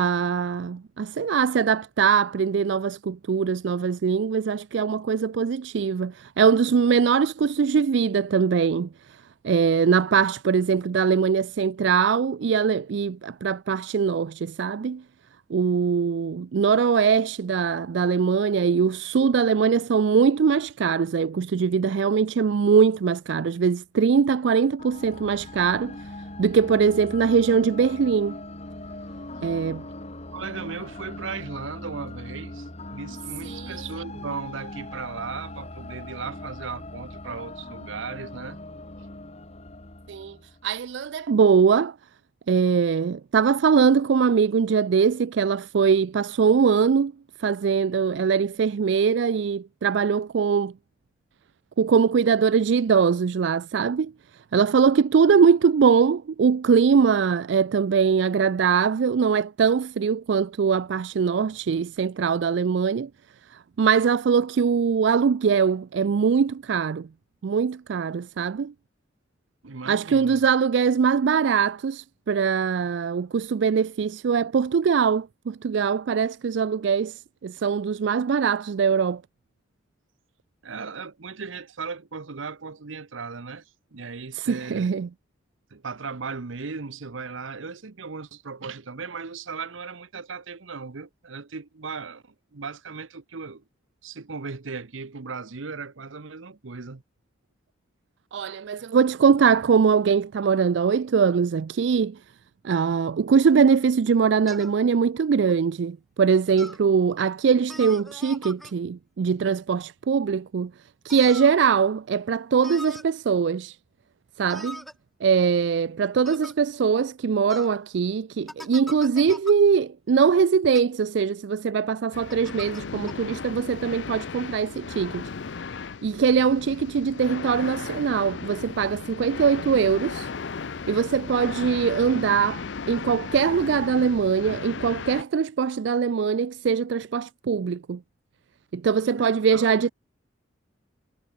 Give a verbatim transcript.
a, a, sei lá, se adaptar, aprender novas culturas, novas línguas, acho que é uma coisa positiva. É um dos menores custos de vida também. É, na parte, por exemplo, da Alemanha Central e, Ale- e para a parte norte, sabe? O noroeste da, da Alemanha e o sul da Alemanha são muito mais caros. Aí o custo de vida realmente é muito mais caro, às vezes trinta a quarenta por cento mais caro do que, por exemplo, na região de Berlim. Um colega meu foi para a Islândia uma vez, disse que muitas pessoas vão daqui para lá para poder de lá fazer uma ponte para outros lugares, né? Sim, a Irlanda é boa. É, tava falando com uma amiga um dia desse que ela foi, passou um ano fazendo, ela era enfermeira e trabalhou com, com- como cuidadora de idosos lá, sabe? Ela falou que tudo é muito bom, o clima é também agradável, não é tão frio quanto a parte norte e central da Alemanha, mas ela falou que o aluguel é muito caro, muito caro, sabe? Acho que um Imagino. dos aluguéis mais baratos para o custo-benefício é Portugal. Portugal parece que os aluguéis são dos mais baratos da Europa. É, é, muita gente fala que Portugal é a porta de entrada, né? E aí você, para trabalho mesmo, você vai lá. Eu recebi algumas propostas também, mas o salário não era muito atrativo, não, viu? Era tipo, ba- basicamente o que eu, se converter aqui para o Brasil era quase a mesma coisa. Olha, mas eu vou te contar como alguém que está morando há oito anos aqui, ah, o custo-benefício de morar na Alemanha é muito grande. Por exemplo, aqui eles têm um ticket de transporte público que é geral, é para todas as pessoas, sabe? É para todas as pessoas que moram aqui, que inclusive não residentes, ou seja, se você vai passar só três meses como turista, você também pode comprar esse ticket. E que ele é um ticket de território nacional. Você paga cinquenta e oito euros e você pode andar em qualquer lugar da Alemanha, em qualquer transporte da Alemanha que seja transporte público. Então você pode viajar de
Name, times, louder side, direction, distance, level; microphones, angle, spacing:
voice 1, 0.0-8.9 9.4-15.0 15.5-26.0 26.4-28.4 29.4-29.8 33.4-33.8 40.1-40.4 40.6-41.9 42.5-47.1 47.4-50.7 51.8-54.1 54.5-63.1 63.8-67.1 67.4-68.7 69.9-79.2 84.4-85.1 98.3-102.2 102.6-110.7 111.1-113.8 114.4-114.8 115.2-125.3 126.0-130.3 130.9-132.6 132.9-138.0 138.7-139.9, right 6 dB, 60° right, 0.4 m, -22 dB
sound 1, 24.8-41.0, left 1 dB, 35° left, 2.7 m, -40 dB
voice 2, 30.3-38.6 69.6-70.5 80.6-83.6 83.9-85.0 85.7-93.6 94.0-97.0 98.8-98.9 139.1-139.7, right 5 dB, 80° right, 0.9 m, -37 dB
sound 2, 103.7-103.8 104.5-104.7 105.4-105.5 106.6-106.8 107.7-108.7 111.1-111.6 112.6-113.0 114.5-114.9 116.2-116.5 117.5-117.7 118.5-119.5 120.7-120.8 122.3-122.8 123.1-123.2, equal, ahead, 0.7 m, -41 dB
sound 3, 122.1-135.2, left 5 dB, 65° left, 0.6 m, -36 dB
head